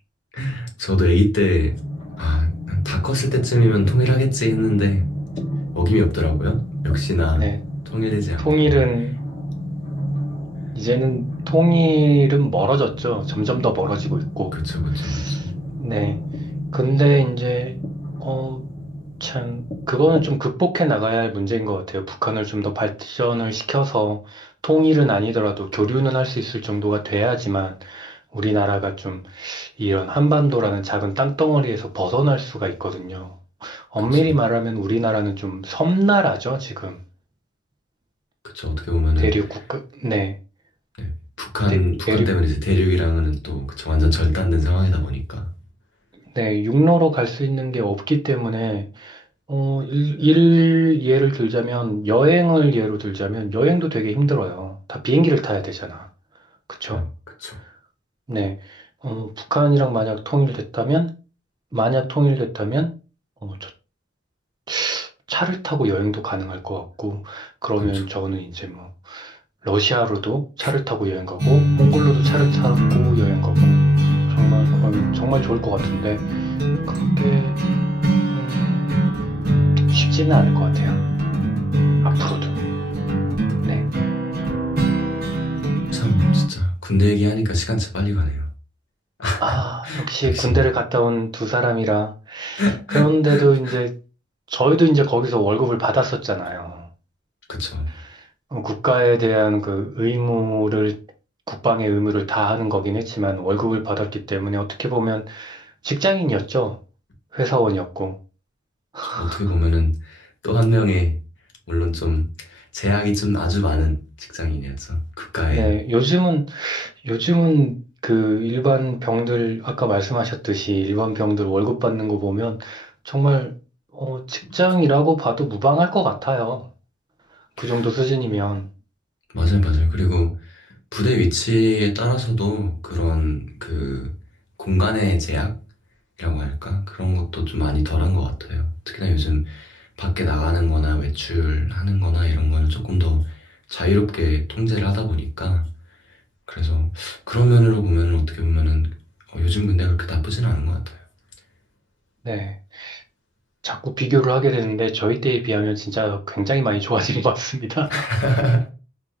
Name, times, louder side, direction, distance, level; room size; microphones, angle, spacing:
voice 1, 0.3-1.7 2.2-5.0 5.7-7.4 7.8-8.8 14.5-15.4 34.1-34.2 38.5-39.3 41.0-41.1 41.4-45.5 56.9-57.0 57.4-57.6 67.8-68.0 70.6-70.7 85.9-88.5 89.2-89.6 89.8-90.6 92.5-93.8 97.5-97.9 109.1-111.1 111.7-115.7 127.6-127.9 129.3-134.1 134.6-135.5 136.2-145.6 146.5-148.9 149.3-151.0 157.9-158.7, left 1 dB, 65° left, 1.0 m, -21 dB
sound 1, 1.7-20.4, equal, 35° left, 0.7 m, -29 dB
voice 2, 8.4-9.2 10.7-14.5 14.9-15.5 15.8-16.2 16.7-17.8 18.2-18.6 19.2-33.3 33.6-37.0 39.2-40.3 41.7-41.8 42.1-42.3 46.4-49.2 49.5-56.1 56.8-57.0 58.3-61.1 61.7-62.9 63.4-63.7 64.7-69.4 69.6-73.8 74.3-76.6 76.9-77.6 78.3-79.1 79.9-81.0 82.0-82.6 83.6-83.8 89.4-92.6 92.9-93.9 94.5-96.9 98.2-98.3 98.5-101.0 101.5-106.8 107.3-108.2 108.9-109.4 115.5-117.8 118.0-123.5 123.9-126.6 127.6-128.6 152.3-153.0 153.6-158.0, right 1 dB, 20° right, 0.4 m, -21 dB
sound 2, 71.4-86.5, right 1 dB, 55° right, 0.9 m, -19 dB
4.6 x 2.5 x 2.3 m
head